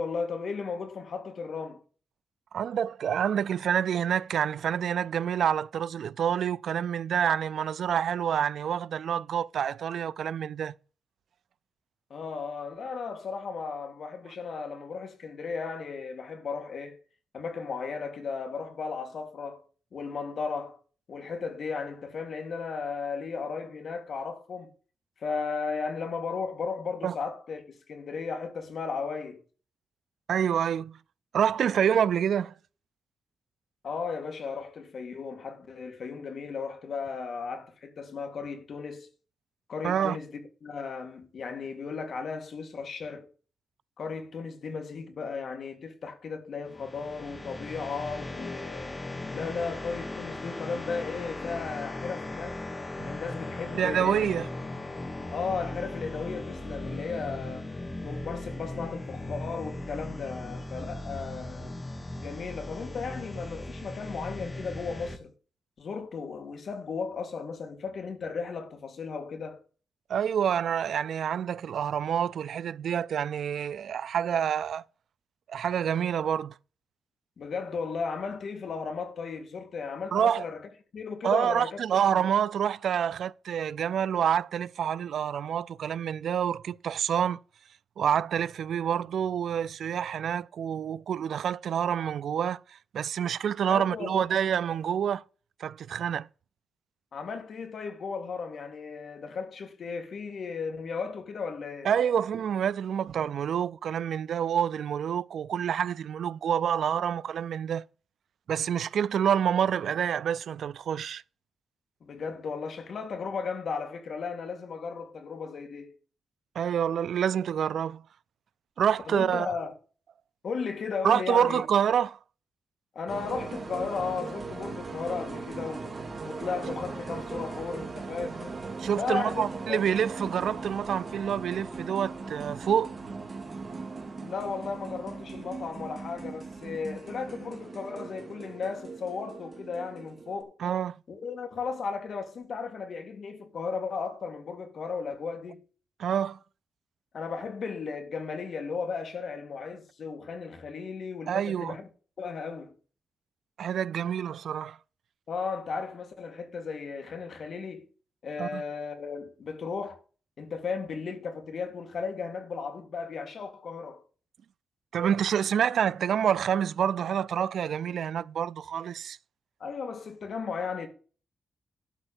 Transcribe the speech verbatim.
والله. طب ايه اللي موجود في محطة الرمل؟ عندك عندك الفنادق هناك، يعني الفنادق هناك جميلة على الطراز الإيطالي وكلام من ده، يعني مناظرها حلوة، يعني واخدة اللي هو الجو بتاع إيطاليا وكلام من ده. اه اه، لا لا بصراحة ما ما بحبش. انا لما بروح اسكندرية يعني بحب اروح ايه، اماكن معينة كده. بروح بقى العصافرة والمنظرة والحتت دي، يعني انت فاهم، لان انا ليا قرايب هناك اعرفهم. فيعني لما بروح بروح برضو ساعات في اسكندرية حتة اسمها العوايد. أيوه أيوه. رحت الفيوم قبل كده؟ اه يا باشا، رحت الفيوم. حد الفيوم جميلة. ورحت بقى قعدت في حتة اسمها قرية تونس. قرية اه. تونس دي بقى يعني بيقول لك عليها سويسرا الشرق. قرية تونس دي مزيج بقى، يعني تفتح كده تلاقي خضار وطبيعة و... لا لا، قرية تونس دي وكمان بقى ايه فيها حرف هناك. الناس بتحب اليدوية. اه الحرف اليدوية تسلم، اللي هي ممارسة مصنع الفخار والكلام ده. فلا آه، جميلة. طب انت يعني ما ما فيش مكان معين كده جوه مصر زرته وساب جواك اثر مثلا؟ فاكر انت الرحلة بتفاصيلها وكده؟ أيوه، أنا يعني عندك الأهرامات والحتت ديت، يعني حاجة حاجة جميلة برضو. بجد والله. عملت ايه في الاهرامات؟ طيب زرت يعني، عملت رحت مثلا ركبت خيل وكده اه ولا رحت ركبت ايه؟ الأهرامات، رحت أخدت جمل وقعدت ألف حوالين الأهرامات وكلام من ده، وركبت حصان وقعدت ألف بيه برضو، وسياح هناك وكل، ودخلت الهرم من جواه. بس مشكلة الهرم بجد اللي هو والله. ضيق من جوه، فبتتخنق. عملت ايه طيب جوه الهرم يعني؟ دخلت شفت ايه في مومياوات وكده ولا ايه؟ ايوه، في المومياوات اللي هم بتوع الملوك وكلام من ده، واوض الملوك وكل حاجه الملوك جوه بقى الهرم وكلام من ده. بس مشكلته اللي هو الممر بيبقى ضيق بس وانت بتخش. بجد والله شكلها تجربة جامدة على فكرة. لا انا لازم اجرب تجربة زي دي. ايوه والله لازم تجربه. رحت طب انت قول لي كده، قول لي رحت برج يعني. القاهره. انا رحت القاهرة، اه زرت برج القاهرة قبل كده و... وطلعت وخدت كام صورة فوق، انت فاهم. شفت فيعني المطعم اللي بيلف؟ جربت المطعم فيه اللي هو بيلف دوت آه، فوق. لا والله ما جربتش المطعم ولا حاجة، بس طلعت برج القاهرة زي كل الناس، اتصورت وكده يعني من فوق اه وخلاص على كده. بس انت عارف انا بيعجبني ايه في القاهرة بقى اكتر من برج القاهرة والاجواء دي؟ اه. انا بحب الجمالية، اللي هو بقى شارع المعز وخان الخليلي والحتت دي، ايوه، بحب اجواءها قوي. حاجه جميله بصراحه. اه انت عارف مثلا حتة زي خان الخليلي، اه. آه بتروح انت فاهم بالليل كافيتريات، والخلايجة هناك بالعبيط بقى بيعشقوا القاهرة. طب انت شو سمعت عن التجمع الخامس؟ برضه حتت راقية جميلة هناك برضه خالص. ايوه بس التجمع يعني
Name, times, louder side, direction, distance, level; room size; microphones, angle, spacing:
voice 1, 0.0-1.8 12.1-17.0 17.3-19.6 19.9-20.8 21.1-24.7 25.2-29.4 33.8-39.1 39.7-43.3 44.0-49.0 49.3-52.6 53.1-54.4 55.3-57.7 58.0-61.8 62.2-65.3 65.8-69.6 77.4-81.8 82.1-82.3 93.7-94.3 97.1-101.9 112.0-116.0 119.1-119.7 120.4-121.6 122.9-126.0 126.2-128.6 128.9-129.8 134.2-140.5 141.1-145.6 147.1-151.9 152.2-152.7 155.3-157.9 158.2-160.0 160.4-164.0 169.6-170.9, left 5 dB, 55° left, 2.3 m, -35 dB
voice 2, 2.5-10.7 27.0-27.1 30.3-31.0 31.3-32.5 39.8-40.2 53.0-53.1 53.7-54.5 70.1-74.8 75.5-76.5 80.1-80.4 81.2-87.4 88.0-92.6 92.9-95.2 95.6-96.3 101.8-107.8 108.5-111.2 116.6-118.0 118.8-119.5 121.0-122.2 128.8-132.9 140.6-141.0 146.0-146.4 151.3-151.7 153.6-154.8 158.4-158.6 164.9-169.2, right 8 dB, 75° right, 0.4 m, -27 dB
sound 1, 46.7-65.2, left 2 dB, 20° left, 1.3 m, -38 dB
sound 2, 123.1-140.4, right 4 dB, 30° right, 2.2 m, -39 dB
12.0 x 4.3 x 7.3 m
wide cardioid pair, 145°, 0 cm